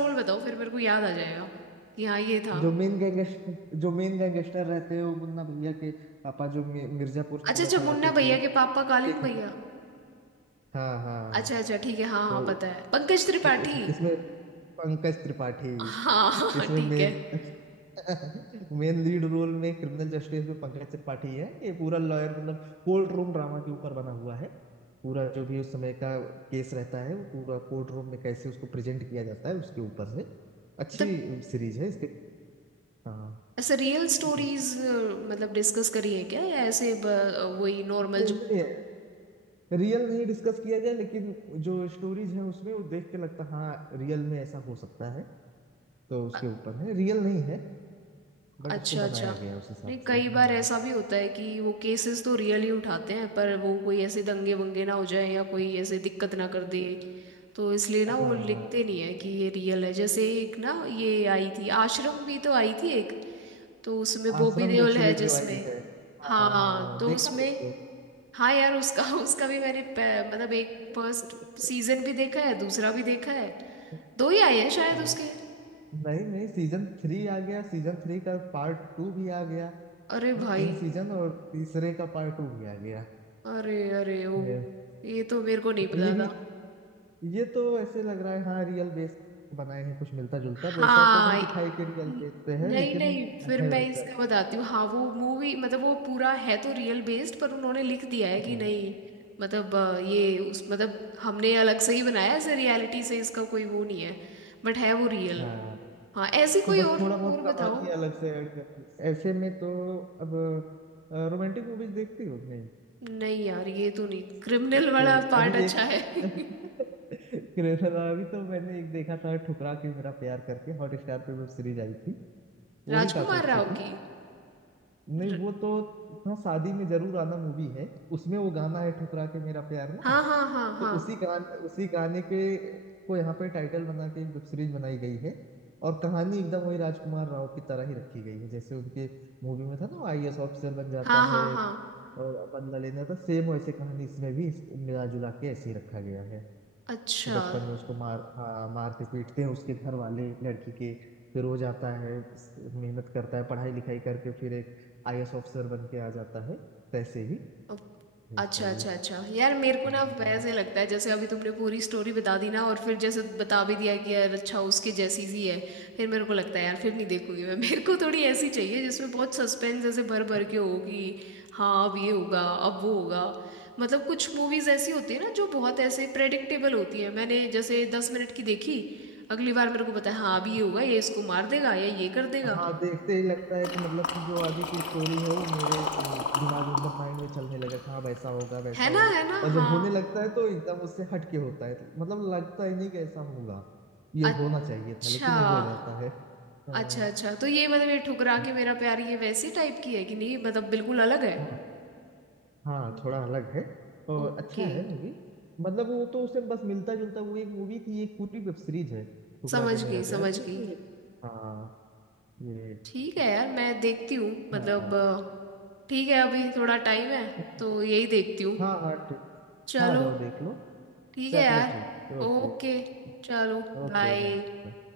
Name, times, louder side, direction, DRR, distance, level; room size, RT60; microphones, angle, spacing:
voice 1, 0.0-1.5 2.0-2.6 7.5-9.5 11.3-13.9 15.8-17.1 31.0-31.1 33.6-38.2 48.7-49.4 49.9-57.0 57.6-63.1 63.8-65.7 66.2-67.6 68.3-70.7 70.9-71.2 71.6-73.5 74.2-75.4 80.1-80.8 83.4-84.5 85.0-86.3 90.6-91.4 92.1-92.2 92.6-98.9 99.4-104.2 104.6-105.5 106.1-107.9 113.0-116.2 122.9-124.0 125.2-125.4 130.0-131.0 141.0-141.8 146.9-147.6 157.7-157.8 158.4-173.3 173.8-178.8 179.3-182.6 188.7-189.9 194.2-194.3 195.0-195.7 196.7-201.4 202.9-203.0 204.2-204.3 204.6-204.8 209.5-210.7 212.9-215.2 215.9-217.3 217.6-218.6 219.7-220.1 221.2-221.7 222.2-222.8 223.3-224.5, right 4 dB, 70° right, 10 dB, 0.8 m, -27 dB
voice 2, 2.5-5.9 6.2-8.4 9.1-9.2 10.7-11.5 12.3-12.6 13.5-14.2 14.8-15.9 16.5-17.4 18.0-22.6 22.9-24.5 25.0-30.3 30.8-32.1 33.1-33.4 34.4-34.5 38.2-38.8 39.7-45.3 46.1-47.6 48.6-50.6 58.1-58.7 64.3-65.8 66.2-67.7 71.6-71.7 74.9-75.2 75.9-79.7 80.4-83.1 84.4-84.7 85.9-86.3 87.2-89.1 89.5-94.1 98.5-98.6 105.4-105.8 106.7-110.6 111.1-112.7 114.7-115.7 116.2-116.3 116.8-122.2 122.9-123.8 125.1-125.9 126.2-130.2 130.8-132.8 133.1-135.4 135.8-139.1 139.4-141.6 142.2-146.4 147.3-151.0 151.3-156.6 156.9-157.4 158.3-158.9 159.9-160.4 182.5-189.1 189.4-193.6 194.1-196.1 196.7-197.1 201.4-201.6 202.6-203.7 204.1-205.1 205.6-209.1 209.4-210.8 211.2-211.7 212.4-212.8 213.2-213.3 214.5-214.9 218.6-219.2 219.8-220.6 221.3-221.8 222.1-222.5 223.7-224.3 224.6-224.8, right 3 dB, 35° right, 9 dB, 0.4 m, -32 dB
sound 1, 183.6-186.9 187.1-188.6 189.1-189.2, left 4 dB, 65° left, 1.6 m, -31 dB
19.5 x 10.5 x 6.5 m, 2.3 s
head